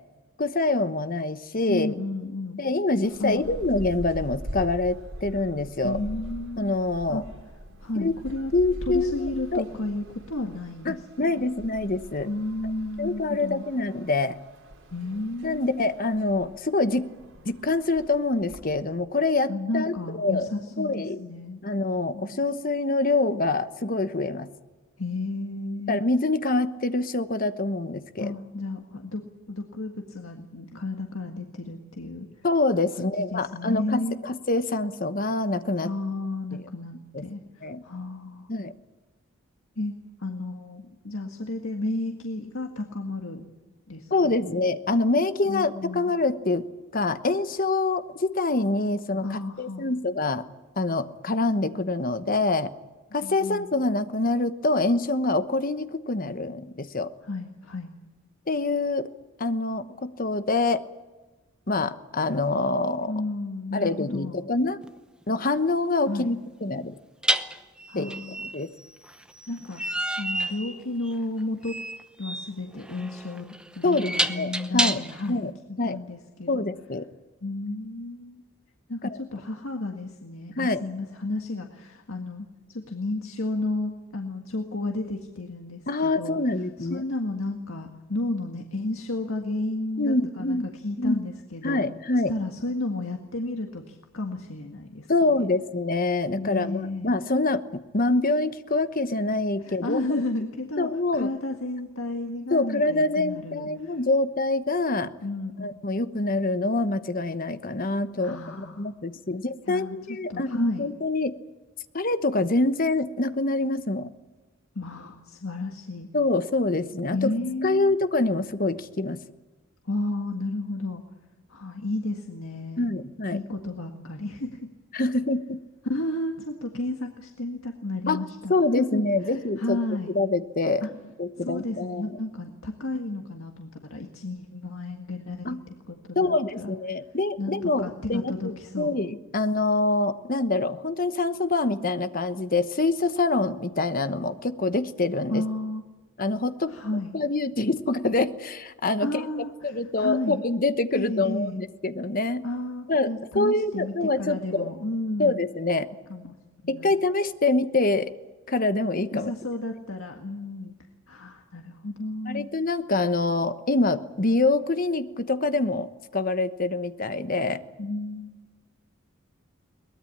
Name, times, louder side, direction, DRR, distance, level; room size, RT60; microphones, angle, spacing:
voice 1, 0.4-1.9 2.6-6.0 6.6-7.2 8.0-8.2 8.5-9.6 10.8-12.3 13.0-14.4 15.4-17.1 17.4-20.5 20.8-21.2 21.6-24.5 25.9-28.3 32.4-35.9 37.1-37.2 37.6-37.8 38.5-38.7 44.1-46.6 46.9-50.4 50.8-52.7 53.1-57.1 58.5-59.1 59.4-60.8 61.7-63.1 63.7-64.8 65.3-66.9 67.9-68.1 68.5-68.7 73.8-75.0 75.3-75.5 75.8-76.0 76.5-77.0 79.1-79.2 80.6-80.8 85.9-87.0 90.0-90.7 91.0-91.2 91.6-92.3 95.1-100.0 100.8-101.3 102.5-105.1 105.6-111.3 111.9-114.1 116.1-117.3 117.6-119.2 122.8-123.4 124.9-125.6 128.1-128.2 128.5-129.8 130.1-130.8 131.2-132.2 135.4-135.6 136.2-145.4 146.2-146.7 147.1-149.3 149.6-152.4 152.9-154.7 155.2-155.9 156.7-158.1 158.5-159.3 162.3-167.6, left 2 dB, 45° left, 11 dB, 1.1 m, -25 dB
voice 2, 1.7-2.6 3.2-3.4 5.8-6.8 7.1-7.2 7.8-8.5 8.8-11.0 11.4-11.5 12.2-13.6 14.9-15.9 19.5-21.6 22.1-22.3 25.0-26.0 28.2-32.3 33.0-34.2 35.8-38.5 39.8-39.9 40.2-43.4 43.9-44.6 45.5-46.1 49.2-49.9 53.2-53.7 57.2-57.9 63.1-64.4 66.1-66.3 67.9-68.4 69.5-69.8 70.2-71.8 72.2-76.7 77.4-78.5 78.9-86.4 86.8-91.8 92.3-95.5 96.4-97.1 99.6-104.0 105.2-105.9 108.2-108.9 109.7-110.0 110.3-110.9 114.8-116.1 117.1-118.0 119.9-121.0 121.5-122.9 123.3-124.7 125.9-130.1 130.8-130.9 131.4-136.7 137.4-138.9 145.3-145.8 146.7-147.1 149.0-150.4 150.9-151.6 152.4-155.4 156.1-156.4 156.6-156.9 159.1-160.7 161.1-162.5 167.8-168.4, left 2 dB, 75° left, 4 dB, 1.8 m, -32 dB
sound 1, 3.0-18.6, equal, 80° right, 5.3 m, -42 dB
sound 2, 64.8-65.0 67.2-75.3, right 1 dB, 5° right, 0.9 m, -30 dB
22.5 x 20.0 x 8.7 m, 1.3 s
head